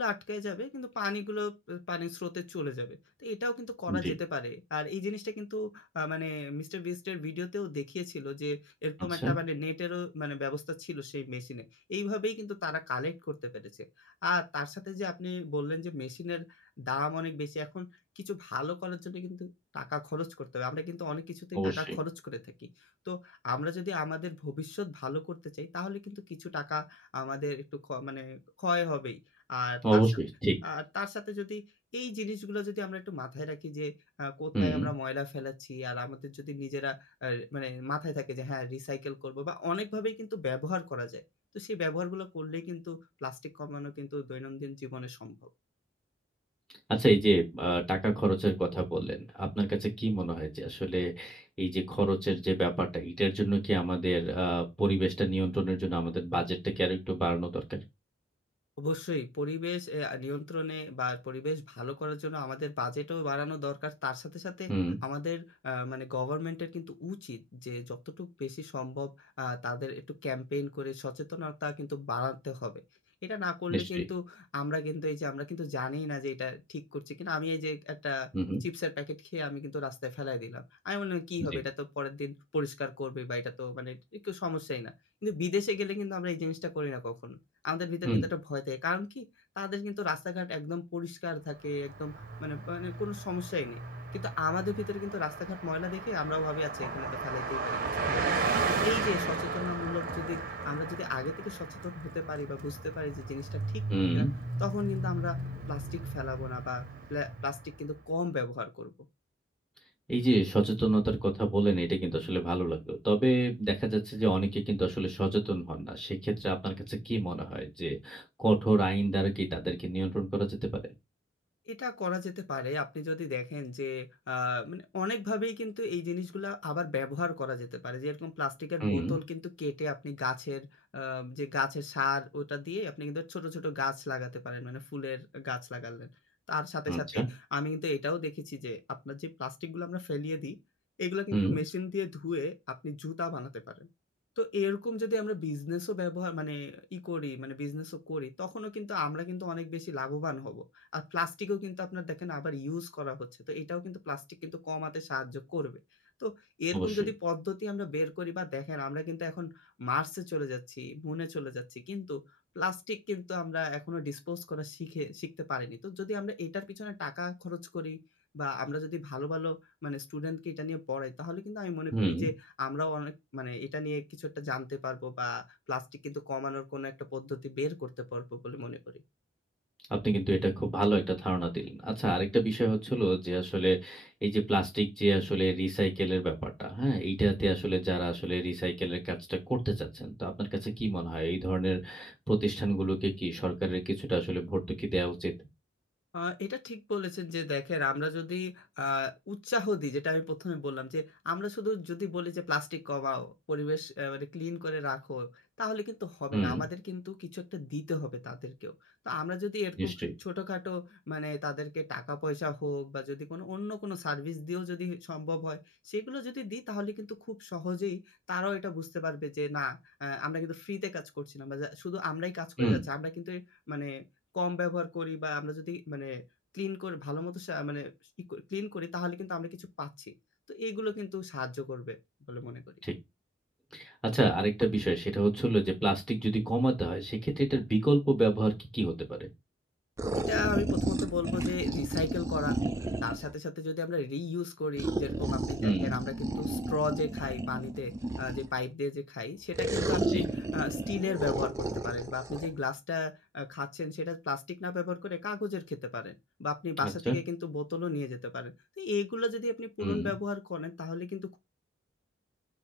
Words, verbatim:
আটকায় যাবে কিন্তু পানিগুলো প পানির স্রোতে চলে যাবে। তো এটাও কিন্তু করা জি। যেতে পারে। আর এই জিনিসটা কিন্তু আ মানে মিস্টার বিস্ট এর ভিডিওতেও দেখিয়েছিল যে এরকম আচ্ছা। একটা মানে নেটেরও মানে ব্যবস্থা ছিল সেই মেশিনে। এইভাবেই কিন্তু তারা কালেক্ট করতে পেরেছে। আর তার সাথে যে আপনি বললেন যে মেশিনের দাম অনেক বেশি। এখন কিছু ভালো করার জন্য কিন্তু টাকা খরচ করতে হবে। আমরা কিন্তু অনেক কিছুতেই টাকা অবশ্যই। খরচ করে থাকি। তো আমরা যদি আমাদের ভবিষ্যৎ ভালো করতে চাই তাহলে কিন্তু কিছু টাকা আমাদের একটু খ মানে ক্ষয় হবেই। আর তার অবশ্যই, সাথে ঠিক। আর তার সাথে যদি এই জিনিসগুলো যদি আমরা একটু মাথায় রাখি যে আ কোথায় হুম। আমরা ময়লা ফেলাচ্ছি আর আমাদের যদি নিজেরা আ মানে মাথায় থাকে যে হ্যাঁ রিসাইকেল করব বা অনেকভাবেই কিন্তু ব্যবহার করা যায়। তো সেই ব্যবহারগুলো করলেই কিন্তু প্লাস্টিক কমানো কিন্তু দৈনন্দিন জীবনে সম্ভব। আচ্ছা এই যে আ টাকা খরচের কথা বললেন, আপনার কাছে কি মনে হয় যে আসলে এই যে খরচের যে ব্যাপারটা, এটার জন্য কি আমাদের আ পরিবেশটা নিয়ন্ত্রণের জন্য আমাদের বাজেটটা কি আরেকটু বাড়ানো দরকার? অবশ্যই পরিবেশ এ আ নিয়ন্ত্রণে বা পরিবেশ ভালো করার জন্য আমাদের বাজেটও বাড়ানো দরকার। তার সাথে, সাথে হুম, আমাদের আ মানে গভর্নমেন্টের কিন্তু উচিত যে যতটুক বেশি সম্ভব আ তাদের একটু ক্যাম্পেইন করে সচেতনতা কিন্তু বাড়াতে হবে। এটা না করলে নিশ্চয়ই। কিন্তু আমরা কিন্তু এই যে আমরা কিন্তু জানিই না যে এটা ঠিক করছি কিনা। আমি এই যে একটা হু, হু। চিপসের প্যাকেট খেয়ে আমি কিন্তু রাস্তায় ফেলায় দিলাম। আমি বললাম, "কি জি। হবে? এটা তো পরের দিন পরিষ্কার করবে বা এটা তো মানে একটু সমস্যাই না।" কিন্তু বিদেশে গেলে কিন্তু আমরা এই জিনিসটা করি না কখনো। আমাদের ভিতরে হুম, কিন্তু একটা ভয় থাকে। কারণ কি? তাদের কিন্তু রাস্তাঘাট একদম পরিষ্কার থাকে, একদম মানে মানে কোনো সমস্যাই নেই। কিন্তু আমাদের ভিতরে কিন্তু রাস্তাঘাট ময়লা দেখে আমরাও ভাবি আচ্ছা এখানে তো ফেলাইতেই পারি, কিছু করার নেই। তো এই যে সচেতনামূলক যদি আমরা যদি আগে থেকে সচেতন হতে পারি বা বুঝতে পারি যে জিনিসটা ঠিক হুম। কিনা, তখন কিন্তু আমরা প্লাস্টিক ফেলাবো না বা প্লা প্লাস্টিক কিন্তু কম ব্যবহার করব। এই যে সচেতনতার কথা বললেন, এটা কিন্তু আসলে ভালো লাগলো। তবে দেখা যাচ্ছে যে অনেকে কিন্তু আসলে সচেতন হন না। সেক্ষেত্রে আপনার কাছে কি মনে হয় যে কঠোর আইন দ্বারা কি তাদেরকে নিয়ন্ত্রণ করা যেতে পারে? এটা করা যেতে পারে। আপনি যদি দেখেন যে আ মানে অনেকভাবেই কিন্তু এই জিনিসগুলা আবার ব্যবহার করা যেতে পারে। যেরকম প্লাস্টিকের হুম, বোতল কিন্তু কেটে আপনি গাছের আ যে গাছের সার ওটা দিয়ে আপনি কিন্তু ছোট, ছোট গাছ লাগাতে পারেন। মানে ফুলের গাছ লাগালেন। তার সাথে, সাথে আচ্ছা। আমি কিন্তু এটাও দেখেছি যে আপনার যে প্লাস্টিকগুলো আমরা ফেলিয়ে দিই, এগুলা কিন্তু হুম, মেশিন দিয়ে ধুয়ে আপনি জুতা বানাতে পারেন। তো এরকম যদি আমরা বিজনেসও ব্যবহার মানে ই করি মানে বিজনেসও করি তখনও কিন্তু আমরা কিন্তু অনেক বেশি লাভবান হব। আর প্লাস্টিকও কিন্তু আপনার দেখেন আবার ইউজ করা হচ্ছে। তো এটাও কিন্তু প্লাস্টিক কিন্তু কমাতে সাহায্য করবে। তো এরকম অবশ্যই। যদি পদ্ধতি আমরা বের করি বা দেখেন আমরা কিন্তু এখন মার্সে চলে যাচ্ছি, মুনে চলে যাচ্ছি। কিন্তু প্লাস্টিক কিন্তু আমরা এখনো ডিসপোজ করা শিখে শিখতে পারিনি। তো যদি আমরা এটার পিছনে টাকা খরচ করি বা আমরা যদি ভালো, ভালো মানে স্টুডেন্টকে এটা নিয়ে পড়াই তাহলে কিন্তু আমি মনে করি হুম। যে আমরাও অনেক মানে এটা নিয়ে কিছু একটা জানতে পারবো বা প্লাস্টিক কিন্তু কমানোর কোনো একটা পদ্ধতি বের করতে পারবো বলে মনে করি। আপনি কিন্তু এটা খুব ভালো একটা ধারণা দিলেন। আচ্ছা আরেকটা বিষয় হচ্ছে হলো যে আসলে এই যে প্লাস্টিক যে আসলে রিসাইকেল এর ব্যাপারটা, হ্যাঁ? এইটাতে আসলে যারা আসলে রিসাইকেল এর কাজটা করতে চাচ্ছেন, তো আপনার কাছে কি মনে হয় এই ধরনের প্রতিষ্ঠানগুলোকে কি সরকারের কিছুটা আসলে ভর্তুকি দেয়া উচিত? আ এটা ঠিক বলেছেন যে দেখেন আমরা যদি আ উৎসাহ দিই যেটা আমি প্রথম এ বললাম যে আমরা শুধু যদি বলি যে প্লাস্টিক কমাও, পরিবেশ আ মানে ক্লিন করে রাখো, তাহলে কিন্তু হবে না। হুম, আমাদের কিন্তু কিছু একটা দিতে হবে তাদেরকেও। তো আমরা যদি এরকম নিশ্চয়ই। ছোটখাটো মানে তাদেরকে টাকা পয়সা হোক বা যদি কোনো অন্য কোনো সার্ভিস দিয়েও যদি সম্ভব হয়, সেগুলো যদি দিই তাহলে কিন্তু খুব সহজেই তারাও এটা বুঝতে পারবে যে না আ আমরা কিন্তু ফ্রিতে কাজ করছি না বা যা শুধু আমরাই কাজ করে হুম, যাচ্ছি। আমরা কিন্তু মানে কম ব্যবহার করি বা আমরা যদি মানে ক্লিন করে ভালোমতো সা মানে ই ক্লিন করি তাহলে কিন্তু আমরা কিছু পাচ্ছি। তো এগুলো কিন্তু সাহায্য করবে বলে মনে করি। ঠিক। আচ্ছা আরেকটা বিষয় সেটা হচ্ছে হলো যে প্লাস্টিক যদি কমাতে হয় সেক্ষেত্রে এটার বিকল্প ব্যবহার কি, কি হতে পারে? এটা আমি প্রথমত বলব যে রিসাইকেল করা। তার সাথে, সাথে যদি আমরা রিইউজ করি, যেরকম আপনি হুম, দেখেন আমরা কিন্তু স্ট্র যে খাই পানিতে আ যে পাইপ দিয়ে যে খাই, সেটা কিন্তু আপনি জি। আ স্টিলের ব্যবহার করতে পারেন বা আপনি যে গ্লাসটা আ খাচ্ছেন সেটা প্লাস্টিক না ব্যবহার করে কাগজের খেতে পারেন বা আপনি বাসা আচ্ছা। থেকে কিন্তু বোতলও নিয়ে যেতে পারেন। তো এগুলো যদি আপনি হুম। পুনর্ব্যবহার করেন তাহলে কিন্তু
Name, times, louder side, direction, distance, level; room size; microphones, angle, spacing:
voice 1, 0.0-13.7 14.2-16.5 16.8-17.9 18.2-22.4 23.1-27.6 27.9-29.2 29.5-30.0 30.6-31.6 31.9-33.9 34.2-41.2 41.5-45.4 58.8-64.7 65.0-69.1 69.4-72.7 73.2-78.3 78.6-84.9 85.2-87.4 87.6-89.3 89.6-92.1 92.4-93.8 94.1-98.4 98.8-103.6 104.1-104.3 104.6-105.4 105.7-108.9 121.7-130.7 130.9-136.1 136.5-138.8 139.1-140.6 141.0-143.5 143.8-143.9 144.4-150.6 150.9-155.8 156.2-156.3 156.6-162.2 162.6-168.0 168.3-178.8 196.1-205.3 205.6-208.7 209.1-209.9 210.2-215.6 215.8-218.0 218.3-223.4 223.7-224.0 224.3-226.2 226.5-227.9 228.3-230.1 230.5-232.0 232.3-232.6 240.3-242.6 243.0-256.1 256.4-261.4, left 3 dB, 75° left, 0.5 m, -35 dB
voice 2, 21.5-21.9 29.8-30.6 34.5-34.9 46.9-57.8 64.7-65.0 73.7-74.0 78.3-78.6 81.5-81.6 88.0-88.3 103.9-104.3 110.1-120.6 128.8-129.2 136.9-137.3 141.3-141.6 156.7-156.9 171.9-172.3 179.9-195.3 206.3-206.6 209.8-210.1 222.6-222.8 232.8-232.9 233.7-239.3 245.6-246.0 250.0-250.2 256.8-257.2 259.8-260.1, right 2 dB, 5° left, 1.2 m, -29 dB
Car passing by, 91.7-107.8, right 3 dB, 50° right, 0.7 m, -35 dB
sound 1, 240.0-243.3 244.8-248.6 249.5-252.5, right 2 dB, 15° right, 0.3 m, -33 dB
4.1 x 2.5 x 4.2 m
head